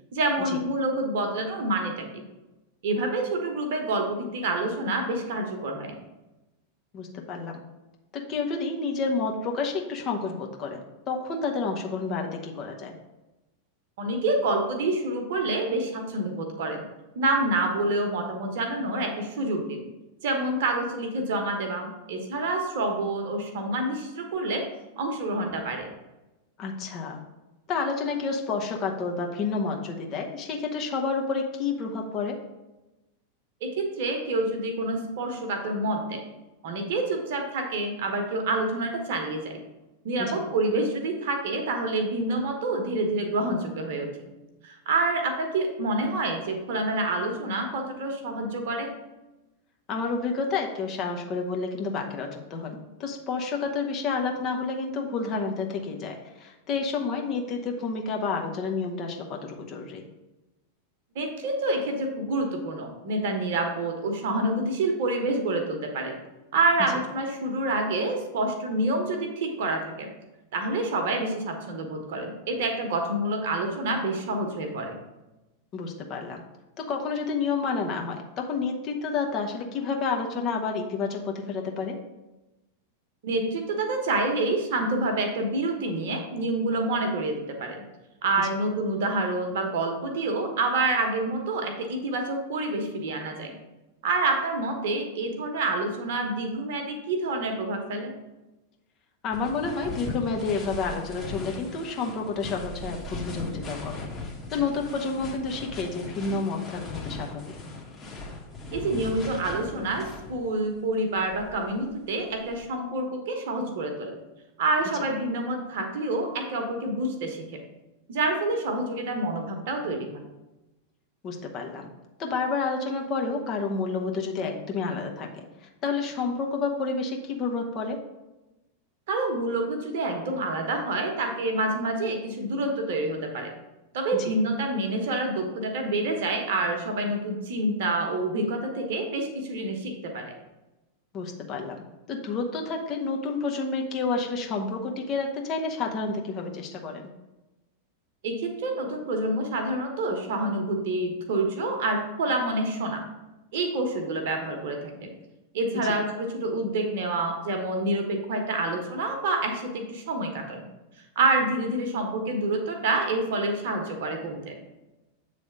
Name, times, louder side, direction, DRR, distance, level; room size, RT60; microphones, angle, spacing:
voice 1, 0.1-2.2 2.8-6.0 14.0-16.9 17.1-19.9 20.2-24.6 25.0-25.9 33.6-36.2 36.6-39.6 40.0-44.3 44.6-48.9 61.1-66.2 66.5-70.1 70.5-75.0 83.2-87.8 88.2-93.6 94.0-98.1 108.7-114.2 114.6-117.6 118.1-120.3 129.1-133.5 133.9-140.3 148.2-153.0 153.5-155.1 155.5-160.7 161.2-164.6, right 2 dB, 55° right, 4 dB, 1.0 m, -27 dB
voice 2, 6.9-7.6 8.1-10.8 11.1-12.9 26.6-27.2 27.7-32.4 40.2-40.4 49.9-60.0 75.7-76.4 76.8-82.0 99.2-104.1 104.5-107.5 121.2-121.9 122.2-128.0 141.1-141.8 142.1-147.1 155.7-156.0, left 4 dB, 35° left, 1 dB, 0.9 m, -30 dB
sound 1, 99.3-110.6 111.2-112.6, left 3 dB, 20° left, 1.4 m, -38 dB
8.0 x 3.4 x 5.3 m, 1.0 s
figure-of-eight pair, 90°, 0 cm